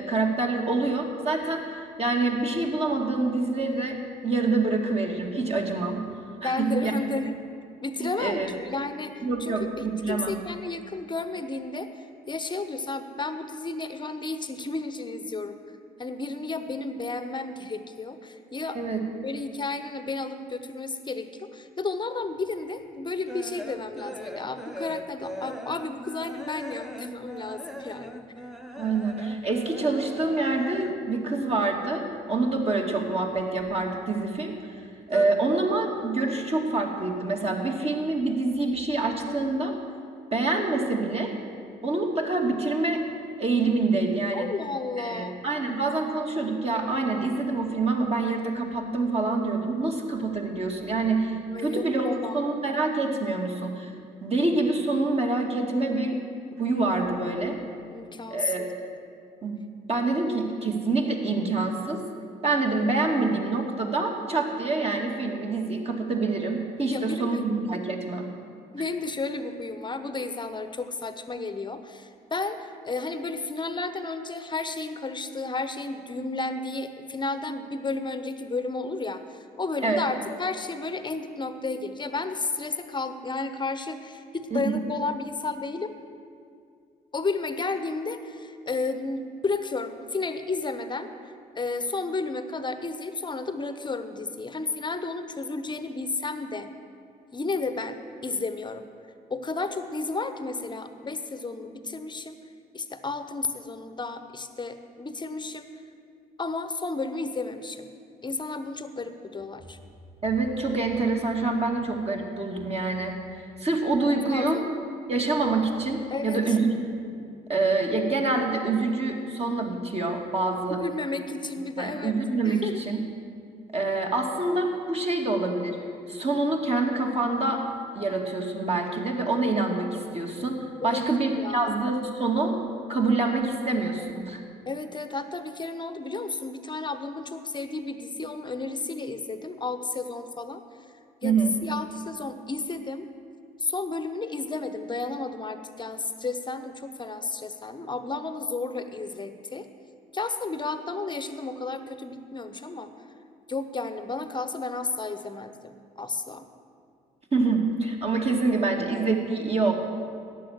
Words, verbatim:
karakterler oluyor. Zaten yani bir şey bulamadığım dizileri de yarıda bırakıveririm. Hiç acımam. Ben de ben Yani de bitiremem ki. eee, Yani yok çünkü yok hiç kimseyi bitiremem. kendine yakın görmediğinde ya şey oluyorsa abi ben bu diziyi ne, şu an ne için kimin için izliyorum? Hani birini ya benim beğenmem gerekiyor ya Evet. böyle hikayenin beni alıp götürmesi gerekiyor ya da onlardan birinde böyle bir şey demem lazım. Yani, "Aa, bu karakter abi, abi bu kız aynı ben ya" demem lazım yani. Aynen. Eski çalıştığım yerde bir kız vardı. Onu da böyle çok muhabbet yapardık dizi film. Ee, onun ama görüşü çok farklıydı. Mesela bir filmi, bir diziyi, bir şey açtığında beğenmese bile onu mutlaka bitirme eğilimindeydi. Yani Allah e, Allah. aynen bazen konuşuyorduk ya aynen izledim o filmi ama ben yarıda kapattım falan diyordum. Nasıl kapatabiliyorsun? Yani Ay kötü bile olsa yapamam. sonunu merak etmiyor musun? Deli gibi sonunu merak etme bir huyu vardı böyle. İmkansız. Ee, Ben dedim ki kesinlikle imkansız. Ben dedim beğenmediğim noktada çat diye yani filmi, diziyi kapatabilirim. Hiç Ya de benim de, sonunu merak etmem. benim de şöyle bir huyum var. Bu da insanlara çok saçma geliyor. Ben e, hani böyle finallerden önce her şeyin karıştığı, her şeyin düğümlendiği finalden bir bölüm önceki bölüm olur ya. O bölümde Evet. artık her şey böyle en dip noktaya gelir. Ya ben de strese kal yani karşı hiç Hı hı. dayanıklı olan bir insan değilim. O bölüme geldiğimde e, bırakıyorum. Finali izlemeden e, son bölüme kadar izleyip sonra da bırakıyorum diziyi. Hani finalde onun çözüleceğini bilsem de yine de ben izlemiyorum. O kadar çok dizi var ki mesela beş sezonunu bitirmişim. İşte altıncı sezonunu da işte bitirmişim. Ama son bölümü izlememişim. İnsanlar bunu çok garip buluyorlar. Evet çok enteresan. Şu an ben de çok garip buldum yani. Sırf o duyguyu yaşamamak için ya da Evet. üzücü e, ya genelde de üzücü sonla bitiyor bazı Üzülmemek için bir de evet. üzülmemek için. E, aslında bu şey de olabilir. Sonunu kendi kafanda yaratıyorsun belki de ve ona inanmak istiyorsun. Başka bir Ya. yazdığın sonu kabullenmek istemiyorsun. Evet evet hatta bir kere ne oldu biliyor musun? Bir tane ablamın çok sevdiği bir diziyi onun önerisiyle izledim. altı sezon falan. Hı Ya hı. diziyi altı sezon izledim. Son bölümünü izlemedim. Dayanamadım artık yani streslendim. Çok fena streslendim. Ablam bana zorla izletti. Ki aslında bir rahatlama da yaşadım. O kadar kötü bitmiyormuş ama yok yani bana kalsa ben asla izlemezdim. Asla. Ama kesinlikle bence izlediği iyi o.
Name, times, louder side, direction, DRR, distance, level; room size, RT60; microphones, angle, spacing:
voice 1, 0.0-4.0 4.2-6.0 6.4-7.0 8.0-8.5 9.2-10.4 18.7-19.0 28.8-34.5 35.1-39.7 40.3-41.3 41.8-43.0 43.4-44.5 45.0-53.9 54.2-56.2 56.6-57.6 58.3-58.9 59.4-62.0 62.4-68.3 79.8-80.0 84.5-84.8 110.2-114.6 115.1-116.7 117.5-120.8 121.8-123.0 123.7-125.8 126.1-127.6 127.9-130.6 130.8-132.5 132.9-134.4 141.2-141.6 157.3-159.7, right 3 dB, 30° right, 1 dB, 2.3 m, -26 dB
voice 2, 6.4-7.3 7.8-15.6 16.0-18.8 19.2-28.2 44.3-45.4 51.5-52.5 57.9-58.7 66.9-67.4 68.7-85.9 87.1-96.7 97.3-98.8 99.3-102.4 102.7-105.7 106.4-107.9 108.2-109.8 114.3-114.7 116.1-116.4 120.8-122.1 122.4-122.8 130.8-131.8 134.7-140.6 141.2-143.1 143.6-149.7 150.1-152.9 153.5-156.5, left 3 dB, 25° left, 10 dB, 1.1 m, -32 dB
sound 1, 22.4-31.2 31.4-32.6 32.9-34.3 34.6-35.3, equal, ahead, 1.0 m, -41 dB
14.0 x 10.0 x 6.5 m, 2.4 s
figure-of-eight pair, 50°, 20 cm